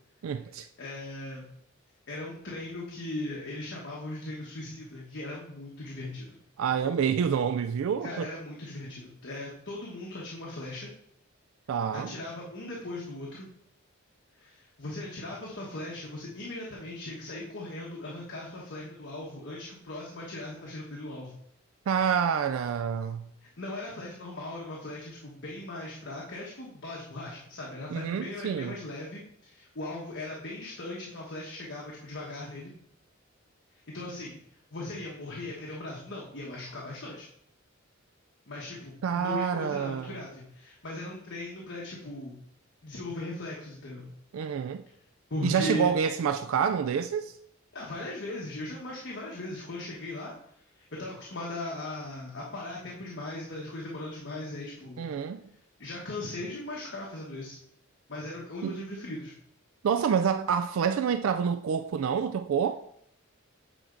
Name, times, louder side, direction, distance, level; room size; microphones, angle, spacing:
voice 1, 0.2-0.7 6.6-8.3 11.7-12.1 21.9-23.3 27.9-28.8 39.0-40.2 44.3-44.8 45.4-47.3 55.0-55.4 58.6-58.7 59.8-62.7, right 7 dB, 75° right, 0.3 m, -27 dB
voice 2, 0.8-1.5 2.1-6.4 8.0-10.9 11.9-13.5 14.4-21.4 23.4-32.7 33.9-34.4 34.7-37.3 38.5-42.4 42.8-44.1 45.3-45.9 47.7-50.3 50.9-55.0 55.8-57.6 58.1-59.3, left 2 dB, 60° left, 1.4 m, -38 dB
8.7 x 4.6 x 3.9 m
head